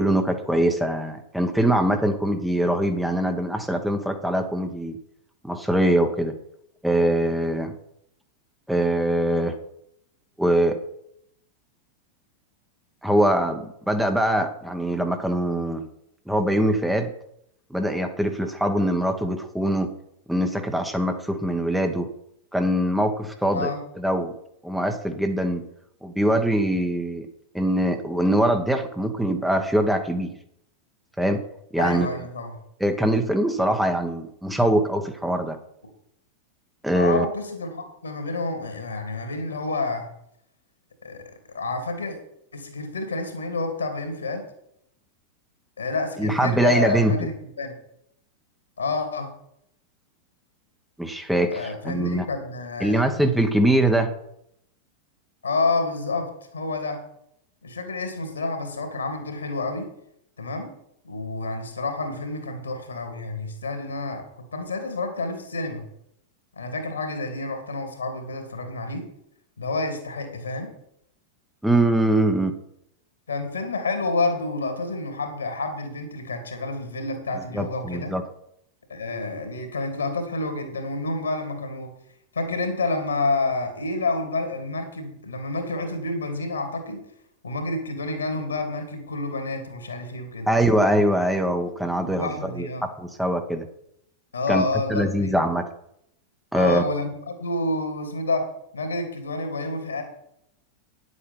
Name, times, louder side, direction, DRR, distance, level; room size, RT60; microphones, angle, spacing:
voice 1, 0.0-5.0 5.4-6.4 6.8-7.7 8.7-9.5 10.4-10.8 13.0-15.9 16.3-17.1 17.7-19.9 20.3-22.1 22.5-24.3 24.6-25.6 26.0-27.3 27.5-30.3 31.2-31.4 31.7-32.1 32.8-35.6 36.8-37.3 46.2-47.3 51.0-52.3 52.8-54.1 71.6-72.6 77.5-78.2 90.5-93.7 94.5-95.7 96.5-96.8, right 1 dB, 5° right, 6 dB, 1.0 m, -23 dB
voice 2, 31.8-32.5 34.6-34.7 36.9-40.1 41.0-41.2 41.5-42.2 42.5-44.4 45.8-47.7 48.8-49.3 51.5-53.1 55.4-57.0 57.6-59.9 60.4-60.7 61.0-65.8 66.6-69.0 69.6-70.7 73.3-78.1 78.9-81.9 82.3-87.0 87.4-90.5 92.0-92.9 94.3-95.3 96.5-98.5 98.7-100.0, left 3 dB, 75° left, 6 dB, 2.7 m, -29 dB
9.9 x 8.1 x 5.7 m, 0.74 s
figure-of-eight pair, 90°, 0 cm